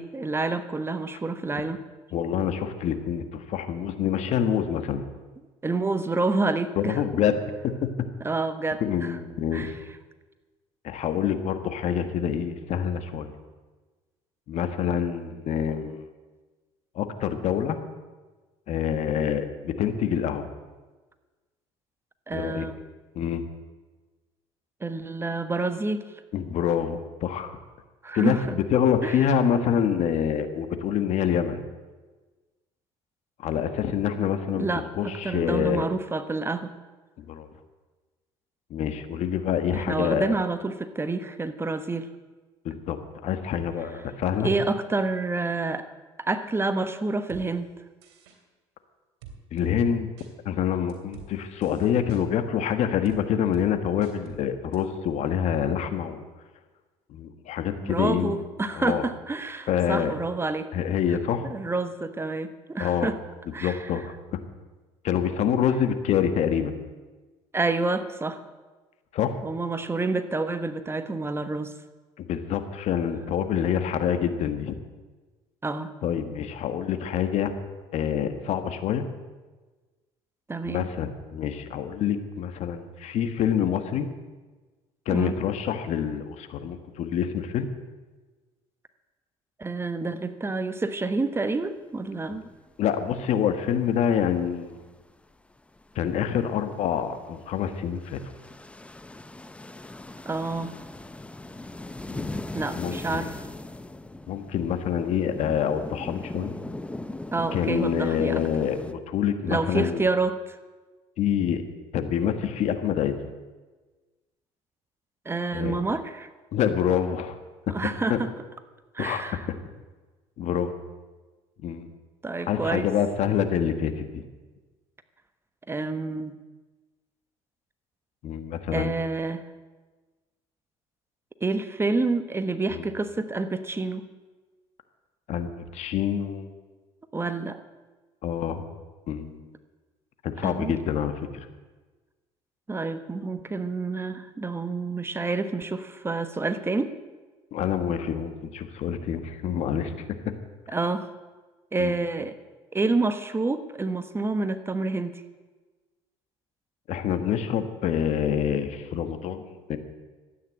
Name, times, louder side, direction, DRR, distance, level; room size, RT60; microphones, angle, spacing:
voice 1, 0.0-1.8 5.6-7.0 8.2-9.2 9.5-9.7 22.3-22.8 24.8-26.0 28.0-28.5 29.0-29.2 34.6-36.7 39.7-42.1 44.4-45.9 46.2-47.7 57.8-60.7 61.4-63.2 63.5-63.9 67.5-68.4 69.4-71.7 75.6-75.9 80.5-80.8 85.1-85.4 89.6-92.5 100.2-100.7 102.5-103.4 107.3-108.4 109.5-110.6 115.2-116.3 117.7-118.3 118.9-119.5 122.2-122.9 125.7-126.4 128.7-129.4 131.4-134.1 137.1-137.6 140.4-140.8 142.7-146.9 150.7-151.1 151.7-152.4 152.7-155.2, right 3 dB, 20° right, 11 dB, 1.2 m, -28 dB
voice 2, 2.1-5.0 6.8-7.3 7.6-7.7 8.8-9.7 10.8-13.3 14.5-16.0 16.9-17.8 18.7-20.5 22.3-22.7 23.1-23.4 26.3-27.5 28.1-31.6 33.4-35.8 37.2-37.5 38.7-40.3 42.6-43.0 43.2-44.5 49.5-50.1 50.4-56.2 57.1-58.4 58.7-59.0 59.7-60.1 60.7-61.5 62.8-63.1 63.6-64.1 65.0-66.8 69.1-69.4 72.2-74.7 76.0-77.5 77.9-79.1 80.6-84.1 85.0-87.7 92.8-94.8 95.9-98.2 102.1-102.3 102.8-103.2 104.3-106.5 107.5-110.1 111.2-111.6 111.9-113.2 115.5-115.8 116.5-117.4 117.7-117.8 118.1-118.2 119.0-119.4 120.4-120.7 121.6-121.9 122.5-124.2 128.2-128.9 132.7-132.9 135.3-136.5 138.2-138.6 139.1-139.4 140.2-141.4 147.5-150.1 151.8-152.0 156.9-159.8, left 8 dB, 60° left, 9 dB, 1.6 m, -26 dB
sound 1, 47.3-47.4 48.0-48.4 49.2-49.7 50.2-50.3 50.9-51.3 51.6-52.2 53.1-53.2 53.5-53.7 54.0-54.4 54.7-54.8, right 7 dB, 90° right, 2.6 m, -46 dB
sound 2, 91.1-91.8 92.7-95.1 95.5-108.9, left 2 dB, 10° left, 0.8 m, -40 dB
13.0 x 9.4 x 8.8 m, 1.3 s
supercardioid pair, 80°, 13 cm